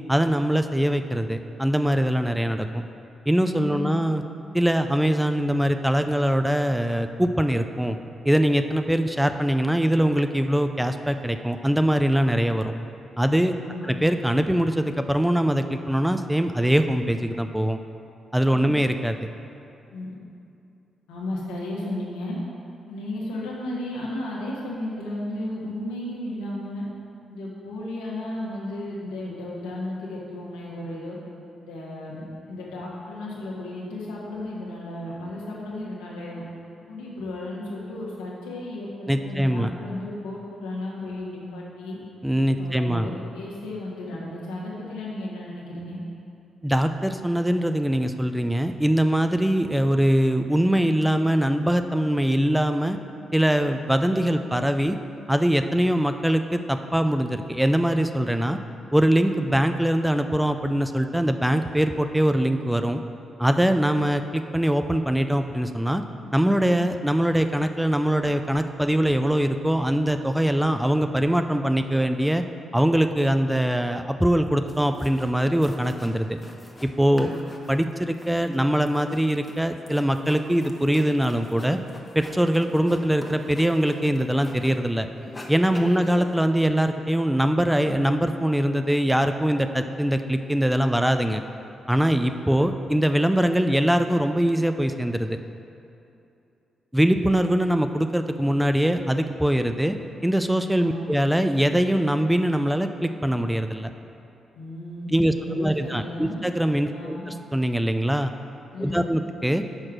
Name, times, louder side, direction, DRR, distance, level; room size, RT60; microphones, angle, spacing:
voice 1, 0.1-2.8 3.3-4.2 4.5-8.0 8.3-12.7 13.2-13.5 13.9-17.8 18.3-19.1 39.1-39.7 42.2-43.1 46.6-53.0 53.3-55.0 55.3-58.6 58.9-63.0 63.4-66.0 66.3-72.4 72.7-76.3 76.8-77.3 77.7-81.8 82.2-85.1 85.5-91.4 91.9-95.4 96.9-100.0 100.2-103.9 105.1-107.2 107.5-108.3 108.8-109.6, equal, 5° right, 7 dB, 0.4 m, -22 dB
voice 2, 3.5-4.0 13.5-13.9 19.9-20.1 21.1-22.4 22.9-26.8 27.3-31.2 31.6-36.4 36.9-42.0 42.6-46.0 77.1-77.4 100.7-101.1 104.5-106.4 106.9-107.2 108.7-109.1, left 1 dB, 85° left, -5 dB, 1.4 m, -34 dB
sound 1, 74.4-74.5 74.7-75.3 75.6-76.9 77.2-84.9 85.2-86.5, left 1 dB, 25° left, 1.1 m, -43 dB
6.4 x 4.8 x 6.0 m, 2.7 s
hypercardioid pair, 40°, 0 cm